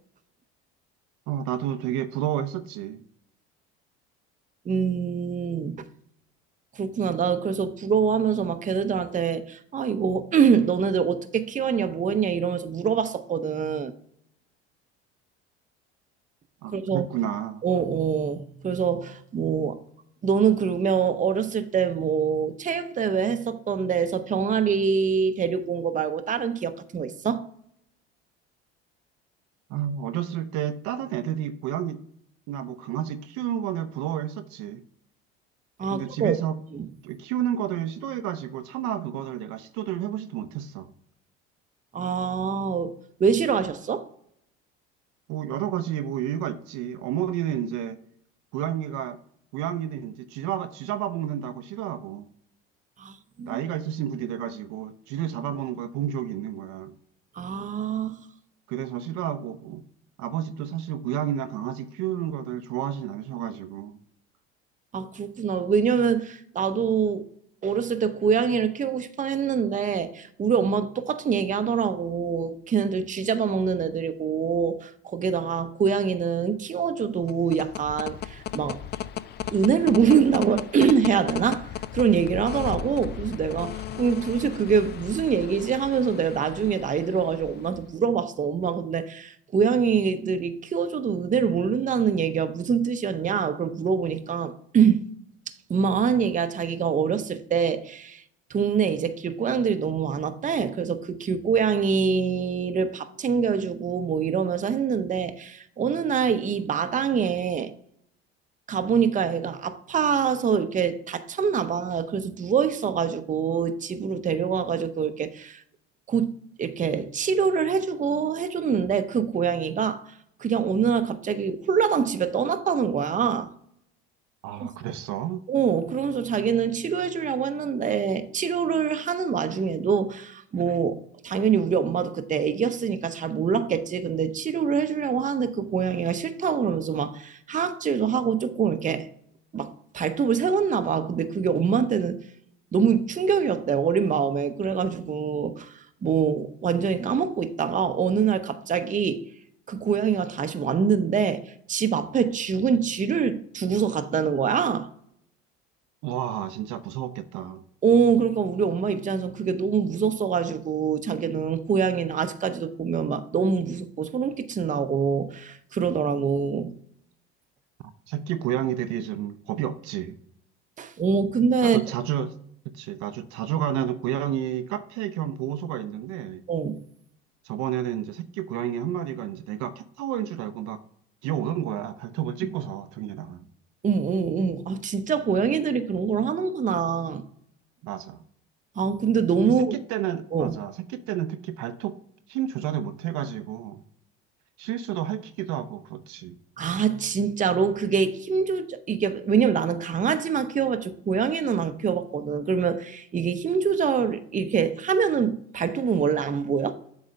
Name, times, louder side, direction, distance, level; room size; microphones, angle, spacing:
voice 1, 1.3-3.0 16.6-17.6 29.7-32.0 32.5-34.8 35.9-36.6 37.0-40.9 45.3-48.0 48.5-49.2 49.5-52.3 53.4-56.9 58.7-59.9 60.2-64.0 124.4-125.4 156.0-157.6 168.1-170.2 171.6-172.3 172.6-176.4 177.4-180.8 181.2-183.5 187.8-188.2 189.7-192.0 192.3-193.8 194.6-196.4, right 11 dB, 60° right, 0.6 m, -30 dB
voice 2, 4.7-5.8 6.8-13.9 16.7-17.1 17.6-19.8 20.2-27.5 35.8-36.4 36.7-36.9 41.9-42.9 43.2-44.1 53.0-53.6 57.3-58.2 64.9-67.2 67.6-78.8 79.5-95.0 95.7-98.2 98.5-107.7 108.7-115.6 116.1-116.3 116.6-120.1 120.4-123.5 124.6-124.7 125.5-139.1 139.5-142.2 142.7-149.3 149.7-154.9 157.8-166.7 170.8-171.8 176.5-176.8 182.4-182.5 183.8-187.2 188.8-189.7 190.3-190.5 196.6-206.7, right 6 dB, 25° right, 0.7 m, -25 dB
sound 1, 77.1-87.9, left 10 dB, 35° left, 0.4 m, -36 dB
7.9 x 3.2 x 6.2 m
hypercardioid pair, 75°, 32 cm